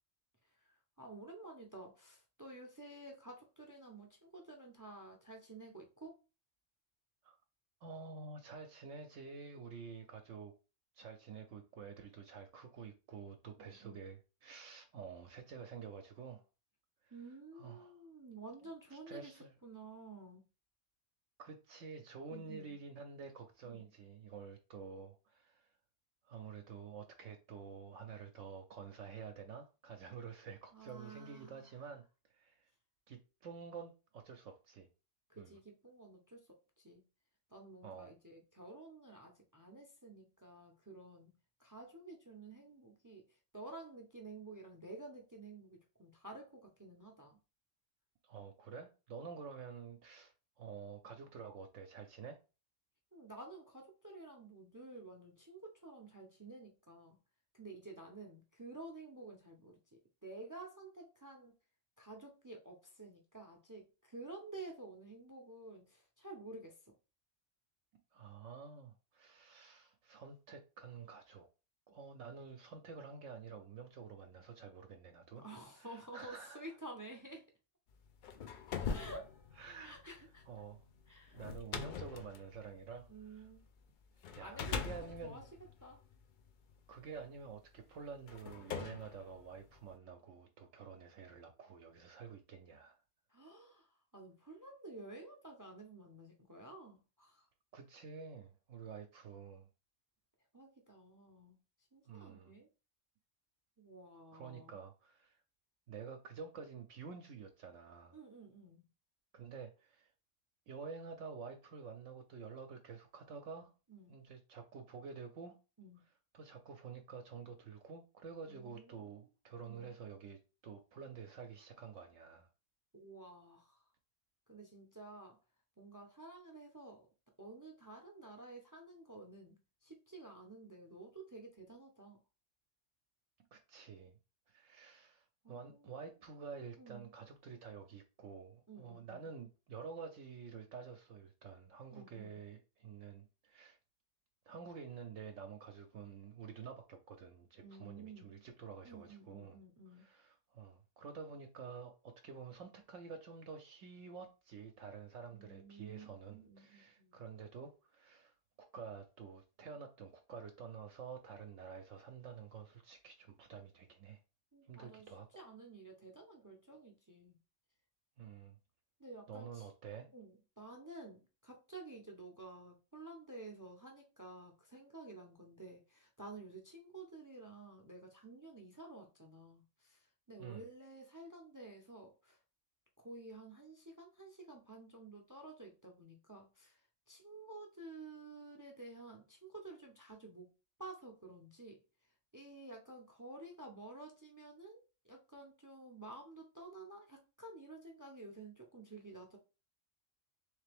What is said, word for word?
아, 오랜만이다. 너 요새 가족들이나 뭐 친구들은 다 잘 지내고 있고? 어, 잘 지내지. 우리 가족 잘 지내고 있고, 애들도 잘 크고 있고, 또 음, 뱃속에, 어, 셋째가 생겨가지고, 어, 음, 완전 좋은 일 스트레스, 있었구나. 그치, 좋은 음, 일이긴 한데, 음, 걱정이지. 이걸 또, 아무래도 어떻게 또 하나를 더 건사해야 되나? 가장으로서의 걱정이 생기기도 아, 하지만, 기쁜 건 어쩔 수 없지. 그지, 음, 기쁜 건 어쩔 수 없지. 난 뭔가 어, 이제 결혼을 아직 안 했으니까 그런 가족이 주는 행복이 너랑 느끼는 행복이랑 내가 느끼는 행복이 조금 다를 것 같기는 하다. 어, 그래? 너는 그러면, 어, 가족들하고 어때? 잘 지내? 음, 나는 가족들이랑 뭐 늘 완전 친구처럼 잘 지내니까. 근데 이제 나는 그런 행복은 잘 모르지. 내가 선택한 가족이 없으니까 아직 그런 데에서 오는 행복은 잘 모르겠어. 아. 선택한 가족. 어, 나는 선택을 한 게 아니라 운명적으로 만나서 잘 모르겠네, 나도. 스윗하네. 어, 나는 운명적으로 만난 사람이라, 음, 야, 그게 아내분도 아니면, 좋아하시겠다. 그게 아니면 어떻게 폴란드 여행하다가 와이프 만나고 또 결혼해서 애를 낳고 여기서 살고 있겠냐. 아, 너 폴란드 여행하다가 아내분 만나신 거야? 그치, 우리 와이프. 대박이다. 음, 신기하네. 와. 그러니까 내가 그전까지는 비혼주의였잖아. 응, 응, 응. 근데 여행하다 와이프를 만나고 또 연락을 계속 하다가 응, 이제 자꾸 보게 되고 응. 또 자꾸 보니까 정도 들고 그래가지고 음, 또 결혼을 음. 해서 여기 또 폴란드에서 살기 시작한 거 아니야. 우와. 근데 진짜 뭔가 사랑을 해서 어느 다른 나라에 사는 거는 쉽지가 않은데 너도 되게 대단하다. 그치. 와, 어, 와이프가 일단 응, 가족들이 다 여기 있고 응, 어, 응, 응, 나는 여러 가지를 따졌어. 일단 응, 응, 한국에 있는 한국에 있는 내 남은 가족은 우리 누나밖에 없거든. 이제 부모님이 좀 응, 일찍 응, 응, 응, 돌아가셔가지고. 응, 응. 어, 그러다 보니까 어떻게 보면 선택하기가 좀 더 쉬웠지, 다른 사람들에 음, 음, 비해서는. 음, 음. 그런데도 국가 또 태어났던 국가를 떠나서 다른 나라에서 산다는 건 솔직히 좀 부담이 되긴 해. 음, 맞아. 힘들기도 쉽지 하고. 않은 일이야. 대단한 결정이지. 음, 근데 약간 너는 치, 어때? 어, 나는 갑자기 이제 너가 폴란드에서 사니까 그 생각이 난 건데 나는 요새 친구들이랑 내가 작년에 이사를 왔잖아. 근데 음, 원래 살던 데에서 거의 한 1시간, 한 시간 반 정도 떨어져 있다 보니까 친구들에 대한, 친구들을 좀 자주 못 봐서 그런지, 이 약간 거리가 멀어지면은 약간 좀 마음도 떠나나? 약간 이런 생각이 요새는 조금 들긴 하다.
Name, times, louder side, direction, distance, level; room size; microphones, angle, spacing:
voice 1, 0.6-6.2 13.7-14.0 17.1-19.3 19.6-20.4 22.3-22.8 23.7-23.9 30.7-31.7 35.3-37.1 37.5-47.4 53.1-57.2 57.5-59.8 60.2-61.5 62.0-66.8 75.4-77.5 78.9-79.3 79.8-80.4 81.1-81.4 83.1-83.7 84.4-85.4 85.8-86.0 93.3-97.5 100.5-101.5 101.9-102.7 103.8-104.8 108.1-108.9 113.9-114.1 115.8-116.0 118.5-119.3 119.6-119.9 123.0-123.8 124.5-125.4 125.8-127.1 127.4-132.2 135.4-135.9 136.8-137.1 138.7-139.3 141.9-142.4 147.6-148.4 148.8-150.1 155.3-157.2 164.5-165.1 165.3-167.3 169.0-169.7 170.1-182.4 183.0-190.5 190.8-191.8 192.3-199.4, right 2 dB, 25° right, 0.4 m, -52 dB
voice 2, 7.8-10.5 10.9-16.4 17.0-17.2 17.5-18.0 18.9-19.5 21.4-25.7 26.2-32.0 32.3-32.7 33.1-34.9 35.3-35.6 37.8-38.1 48.2-52.4 68.1-71.5 71.9-75.4 75.8-76.6 79.6-80.0 80.4-80.8 81.3-83.5 84.3-85.4 86.9-93.0 97.7-99.7 102.1-102.6 104.3-105.4 105.9-108.2 109.3-110.1 110.7-113.7 114.1-115.6 116.3-122.5 133.5-134.2 134.5-143.8 144.5-149.6 149.9-164.2 164.6-165.4 168.2-168.6 169.3-170.1 180.4-180.6, right 6 dB, 80° right, 0.9 m, -49 dB
sound 1, 78.0-83.6 84.2-86.7 87.5-87.6 88.3-90.0, left 6 dB, 60° left, 0.5 m, -43 dB
3.3 x 3.3 x 3.4 m
omnidirectional pair, 1.3 m